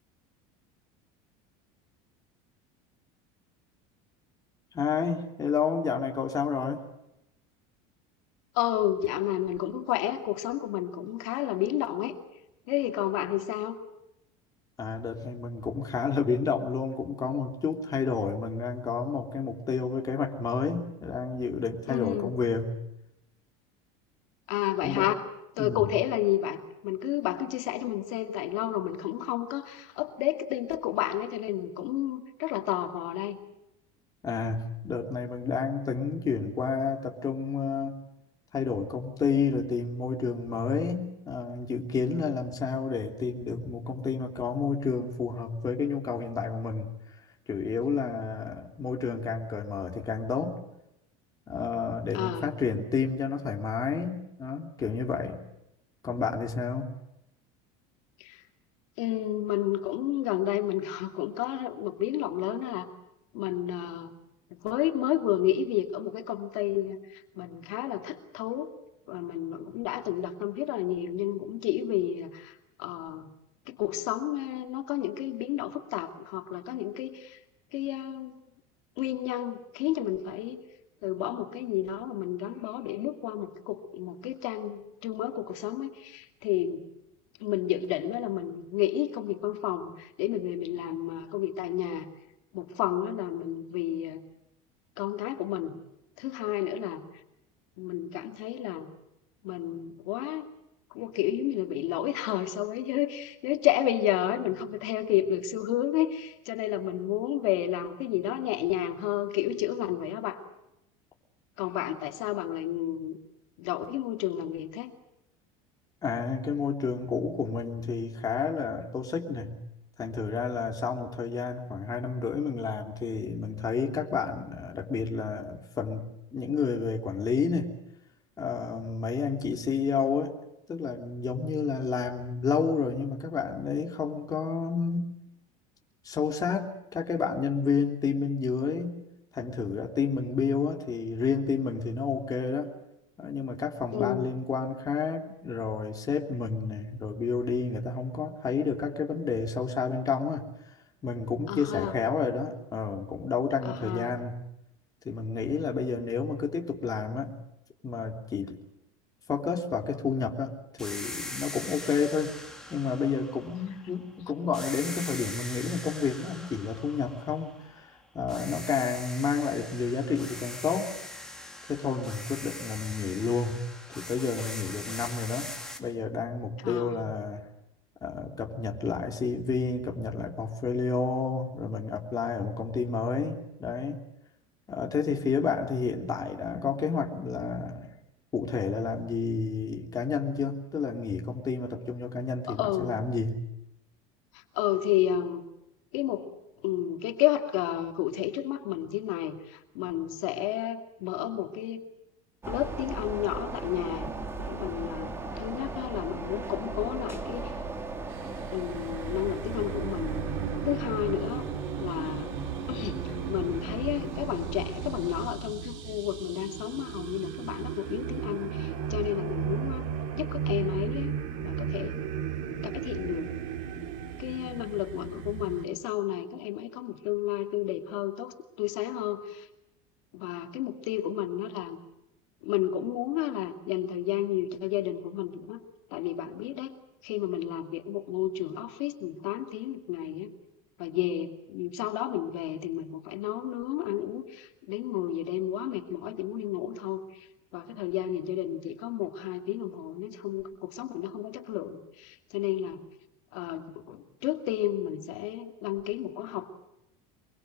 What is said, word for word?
Hai, hello, dạo này cậu sao rồi? Ừ, dạo này mình cũng khỏe, cuộc sống của mình cũng khá là biến động ấy. Thế thì còn bạn thì sao? À, đợt này mình cũng khá là biến động luôn, cũng có một chút thay đổi. Mình đang có một cái mục tiêu với kế hoạch mới, đang dự định thay đổi công Ừ, việc. à vậy Không biết. hả? Ừ. Rồi cụ thể là gì bạn? Mình cứ bạn cứ chia sẻ cho mình xem, tại lâu rồi mình cũng không có update cái tin tức của bạn ấy, cho nên mình cũng rất là tò mò đây. À, đợt này mình đang tính chuyển qua tập trung ờ, thay đổi công ty rồi tìm môi trường mới. Ờ, dự kiến là làm sao để tìm được một công ty mà có môi trường phù hợp với cái nhu cầu hiện tại của mình. Chủ yếu là môi trường càng cởi mở thì càng tốt. Ờ, để mình phát À, triển team cho nó thoải mái đó, kiểu như vậy. Còn bạn thì sao? ừm, mình cũng gần đây mình cũng có một biến động lớn, đó là mình ờ, với mới vừa nghỉ việc ở một cái công ty mình khá là thích thú, và mình cũng đã từng đặt tâm huyết rất là nhiều, nhưng cũng chỉ vì ờ, cái cuộc sống á, nó có những cái biến động phức tạp, hoặc là có những cái cái uh, nguyên nhân khiến cho mình phải từ bỏ một cái gì đó mà mình gắn bó để bước qua một cái cuộc một cái trang chương mới của cuộc sống ấy, thì mình dự định đó là mình nghỉ công việc văn phòng để mình về mình làm à, công việc tại nhà. Một phần đó là mình vì à, con cái của mình, thứ hai nữa là mình cảm thấy là mình quá quá kiểu giống như là bị lỗi thời so với giới, giới trẻ bây giờ ấy, mình không thể theo kịp được xu hướng ấy, cho nên là mình muốn về làm cái gì đó nhẹ nhàng hơn, kiểu chữa lành vậy đó bạn. Còn bạn, tại sao bạn lại đổi cái môi trường làm việc thế? À, cái môi trường cũ của mình thì khá là toxic này. Thành thử ra là sau một thời gian khoảng hai năm rưỡi mình làm thì mình thấy các bạn, à, đặc biệt là phần những người về quản lý này, ờ, mấy anh chị xê e ô ấy, tức là giống như là làm lâu rồi nhưng mà các bạn đấy không có sâu sát các cái bạn nhân viên team bên dưới. Thành thử ra team mình build á, thì riêng team mình thì nó ok đó. Ờ, nhưng mà các phòng ban liên Ừ. quan khác rồi sếp mình này rồi bê ô đê người ta không có thấy được các cái vấn đề sâu xa bên trong á. Mình cũng À chia sẻ ha. khéo rồi đó, ờ, cũng đấu tranh À một thời ha. gian. Thì mình nghĩ là bây giờ nếu mà cứ tiếp tục làm á mà chỉ focus vào cái thu nhập á thì nó cũng ok thôi. Nhưng mà bây giờ cũng cũng gọi là đến cái thời điểm mình nghĩ là công việc nó không chỉ là thu nhập không. Ờ, nó càng mang lại được nhiều giá trị thì càng tốt. Thế thôi mình quyết định là mình nghỉ luôn. Thì tới giờ mình nghỉ được năm rồi đó. Bây giờ đang mục tiêu À. là ờ, cập nhật lại xê vê, cập nhật lại portfolio rồi mình apply ở một công ty mới đấy. Ờ, thế thì phía bạn thì hiện tại đã có kế hoạch là cụ thể là làm gì cá nhân chưa? Tức là nghỉ công ty mà tập trung cho cá nhân thì bạn sẽ Ừ. làm gì? Ừ, thì, ờ, cái mục ừm, cái kế hoạch, ờ, cụ thể trước mắt mình thế này: mình sẽ mở một cái lớp tiếng Anh nhỏ tại nhà. Mình, ờ, thứ nhất á là mình muốn củng cố lại cái, ừm, năng lực tiếng Anh của mình. Thứ hai nữa là mình thấy á, các bạn trẻ, các bạn nhỏ ở trong cái khu vực mình đang sống á, hầu như là các bạn rất là yếu tiếng Anh, cho nên là mình muốn á giúp các em ấy á là có thể cải thiện được cái năng lực ngoại ngữ của mình, để sau này các em ấy có một tương lai tươi đẹp hơn, tốt tươi sáng hơn. Và cái mục tiêu của mình đó là mình cũng muốn á là dành thời gian nhiều cho gia đình của mình nữa. Tại vì bạn biết đấy, khi mà mình làm việc ở một môi trường office mình tám tiếng một ngày á, và về sau đó mình về thì mình cũng phải nấu nướng ăn uống đến mười giờ đêm, quá mệt mỏi chỉ muốn đi ngủ thôi. Và cái thời gian dành cho gia đình chỉ có một hai tiếng đồng hồ, nó không, cuộc sống mình nó không có chất lượng. Cho nên là ờ, trước tiên mình sẽ đăng ký một khóa học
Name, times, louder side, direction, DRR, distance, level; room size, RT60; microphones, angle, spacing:
voice 1, 4.7-6.8 14.8-22.8 24.8-25.1 25.6-25.9 34.2-38.0 38.5-46.9 47.5-50.6 51.5-55.4 56.0-56.9 116.0-119.6 120.0-127.7 128.4-130.3 130.7-135.1 136.0-139.0 139.3-142.7 143.2-150.5 151.0-154.4 155.0-157.3 157.8-158.6 159.3-160.5 160.8-162.3 162.7-167.9 168.1-170.9 171.7-173.6 173.9-175.5 175.8-177.5 178.0-184.0 184.7-187.9 188.3-193.4, left 5 dB, 20° left, 2 dB, 3.1 m, -30 dB
voice 2, 8.5-12.2 12.7-13.8 21.9-22.4 24.5-25.2 25.5-33.4 52.1-52.5 58.2-58.4 59.0-62.9 63.3-64.1 64.5-68.7 69.1-73.3 73.7-77.4 77.7-78.3 79.0-80.6 81.0-86.8 87.4-92.1 92.5-94.2 95.0-95.8 96.2-97.0 97.8-98.9 99.4-100.5 100.9-110.4 111.6-113.2 113.6-114.9 143.9-144.3 151.5-151.9 153.6-154.1 176.6-177.1 192.5-193.0 194.3-195.4 195.9-196.3 196.6-201.8 202.4-204.1 204.4-207.6 208.5-210.2 210.6-211.5 211.8-212.3 212.7-219.9 220.1-221.1 221.4-222.0 222.6-223.3 224.2-229.5 230.1-231.8 232.4-235.6 235.9-236.7 237.0-240.3 240.8-247.3 247.5-252.8 253.3-256.5, left 13 dB, 75° left, 5 dB, 2.5 m, -31 dB
sound 1, 160.8-164.1 164.5-167.9 168.3-175.8, left 2 dB, 5° left, 3.1 m, -41 dB
sound 2, 202.4-215.3, right 3 dB, 15° right, 2.4 m, -38 dB
sound 3, 208.1-225.7, right 8 dB, 75° right, 4.5 m, -35 dB
25.0 x 23.0 x 7.8 m, 0.85 s
cardioid pair, 155°, 16 cm